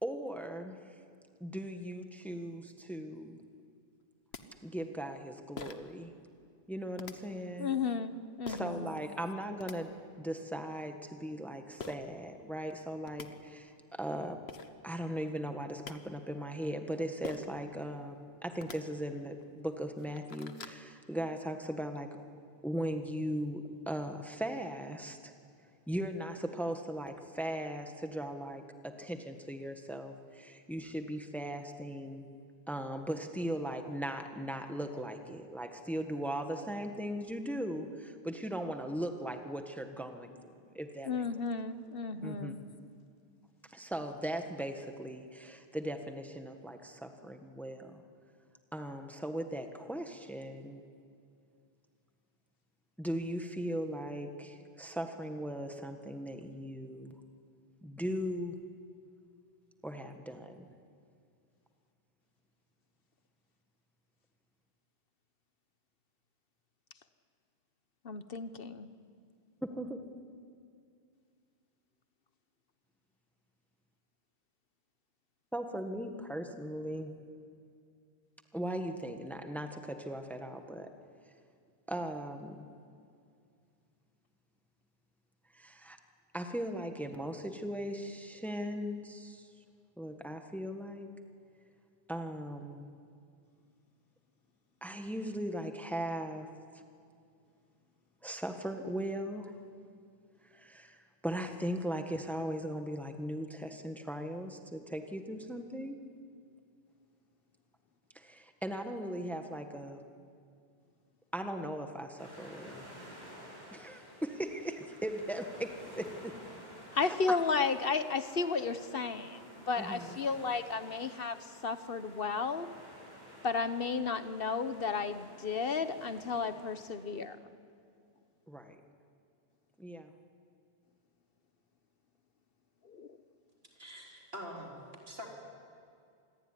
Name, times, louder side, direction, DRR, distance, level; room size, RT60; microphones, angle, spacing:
voice 1, 0.0-0.9 1.4-3.4 4.6-6.1 6.7-7.7 8.5-14.4 14.8-22.1 22.6-25.3 25.9-32.2 32.7-41.3 42.2-42.7 43.7-48.0 48.7-50.8 53.0-57.2 57.8-58.6 59.8-60.7 69.7-70.1 75.5-77.1 78.5-80.9 81.9-82.7 85.5-86.0 86.3-89.5 90.0-91.1 92.1-92.9 94.8-96.8 98.2-99.5 100.4-106.0 108.1-110.0 111.3-112.9 113.7-116.4 117.0-117.4 119.8-120.2 128.5-128.8 129.8-130.1, equal, ahead, 6 dB, 1.6 m, -38 dB
sound 1, 4.0-4.1 4.3-4.4 5.6-5.9 7.0-7.1 8.5-8.7 9.4-9.8 11.8-12.0 12.8-12.9 13.1-13.3 14.2-14.3 14.5-14.7 15.5-15.9 17.2-17.6 18.5-18.8 19.4-19.5 19.9-20.8, left 4 dB, 85° left, 1.6 m, -44 dB
voice 2, 7.6-8.9 41.1-42.6 68.0-68.9 116.9-122.7 123.4-127.4 132.9-133.1, left 4 dB, 65° left, 11 dB, 1.3 m, -33 dB
sound 2, 112.2-127.3, equal, 45° right, 7.2 m, -52 dB
voice 3, 133.7-135.3, equal, 70° right, 0 dB, 4.7 m, -45 dB
27.0 x 21.5 x 9.9 m, 2.3 s
omnidirectional pair, 1.0 m